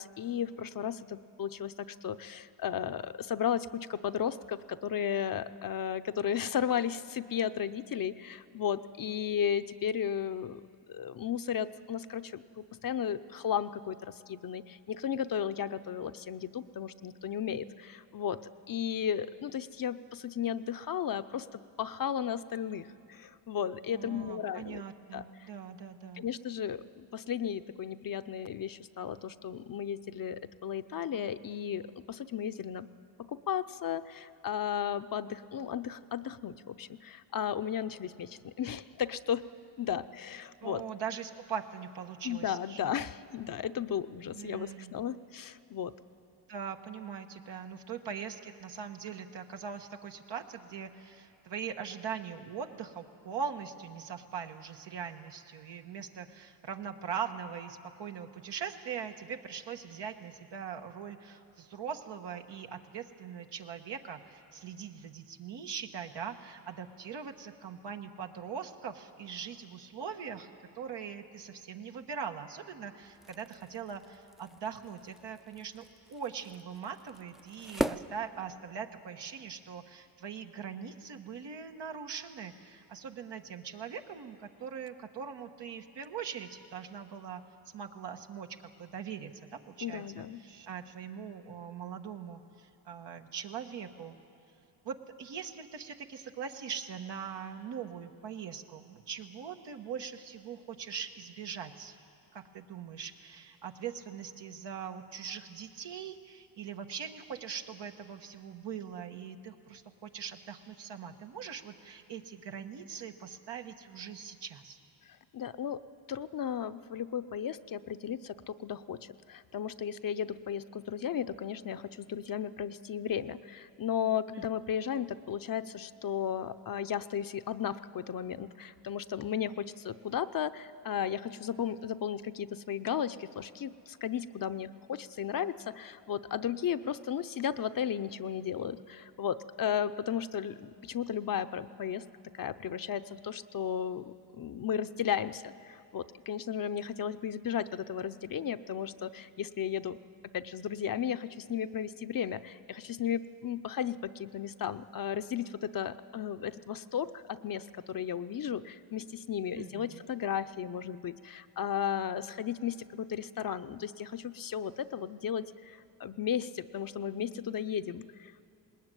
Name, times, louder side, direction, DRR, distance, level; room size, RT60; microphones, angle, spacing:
voice 1, 0.0-10.6 10.9-18.4 18.7-24.8 25.1-25.5 26.2-32.9 33.3-39.4 39.8-40.8 42.2-45.9 89.8-90.4 115.3-115.8 116.1-142.1 142.3-150.0 150.3-168.4, left 9 dB, 50° left, 11 dB, 0.8 m, -34 dB
voice 2, 23.9-26.2 40.6-43.0 44.3-44.9 46.5-87.4 87.7-94.2 94.8-102.0 102.3-114.8 124.3-124.4 159.5-160.0, right 7 dB, 75° right, 5 dB, 1.4 m, -41 dB
sound 1, 73.0-79.0, equal, ahead, 0.5 m, -41 dB
19.5 x 19.5 x 9.1 m, 2.5 s
cardioid pair, 65°, 42 cm